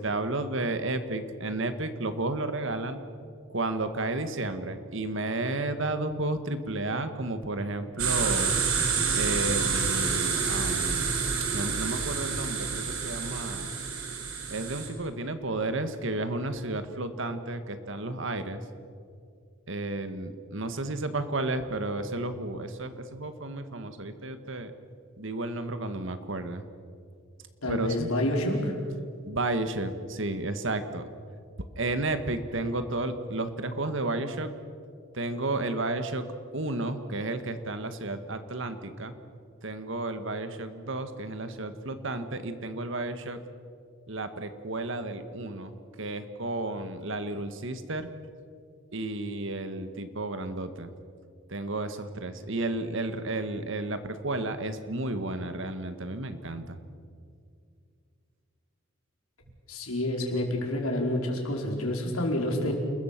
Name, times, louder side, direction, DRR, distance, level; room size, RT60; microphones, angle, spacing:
voice 1, 0.0-3.0 3.5-8.5 9.1-11.2 11.5-13.7 14.5-18.6 19.7-24.7 25.2-26.6 27.7-28.1 29.3-31.1 31.8-34.5 35.1-36.3 36.5-39.1 39.6-43.4 44.1-48.1 48.9-50.9 51.5-56.8, right 2 dB, 60° right, 9 dB, 1.7 m, -32 dB
sound 1, 8.0-14.9, right 5 dB, 85° right, 4.5 m, -28 dB
voice 2, 27.6-28.8 59.7-62.7, left 1 dB, 90° left, 1 dB, 4.9 m, -28 dB
29.0 x 21.5 x 6.0 m, 2.3 s
head